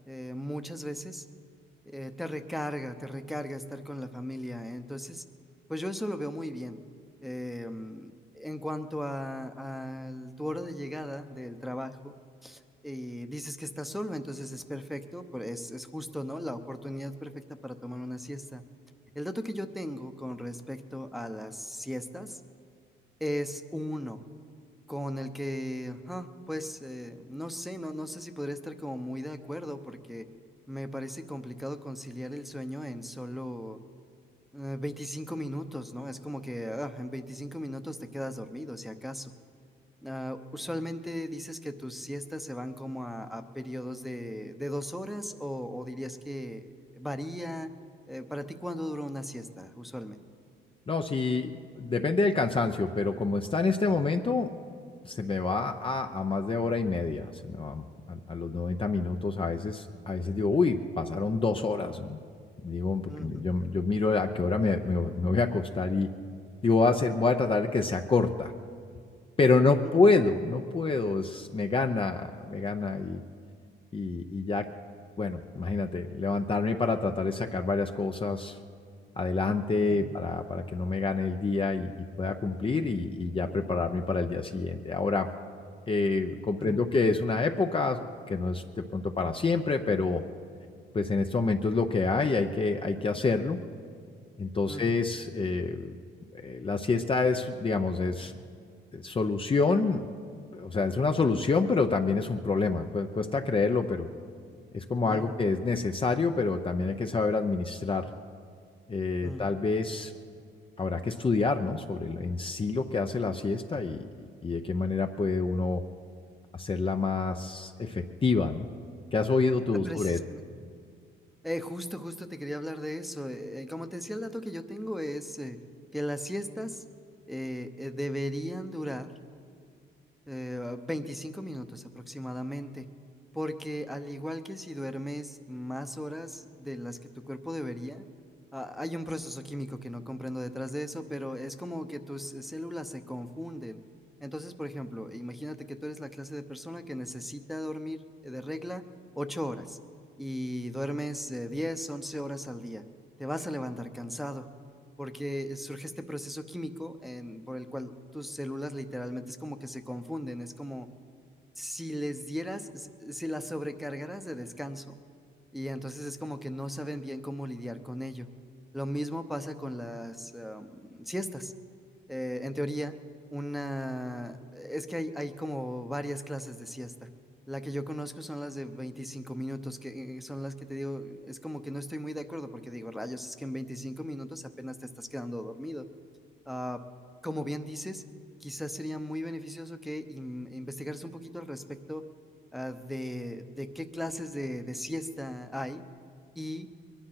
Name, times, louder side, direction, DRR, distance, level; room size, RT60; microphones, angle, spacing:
voice 1, 0.1-1.2 1.9-5.2 5.7-6.8 7.2-12.1 12.4-18.6 19.1-22.4 23.2-24.2 24.9-30.3 30.7-33.8 34.5-39.3 40.0-47.7 48.1-50.2 63.1-63.5 69.6-69.9 79.9-80.2 86.6-86.9 94.7-95.0 105.1-105.4 109.2-109.5 119.7-120.5 121.4-125.6 125.9-126.8 127.3-129.1 130.3-132.9 133.3-137.0 137.3-138.0 138.5-143.8 144.2-148.8 149.1-149.8 150.2-152.8 153.2-154.5 155.0-160.9 161.6-164.8 165.5-168.3 168.7-171.5 172.1-172.9 173.3-177.1 177.5-185.9 186.5-186.8 187.2-188.0 188.4-192.0 192.5-195.8 196.3-196.7, equal, ahead, 6 dB, 0.9 m, -37 dB
voice 2, 50.9-54.5 55.0-62.2 62.6-66.1 66.6-68.5 69.4-73.2 73.9-74.6 75.2-78.6 79.2-81.9 82.2-85.3 85.9-88.0 88.3-90.2 90.9-93.6 94.4-96.0 96.3-98.3 98.9-100.1 100.5-104.1 104.7-108.1 108.9-110.1 110.8-115.8 116.5-118.7 119.1-120.2, left 3 dB, 25° left, 5 dB, 0.7 m, -27 dB
22.5 x 10.5 x 5.8 m, 2.2 s
cardioid pair, 90°, 20 cm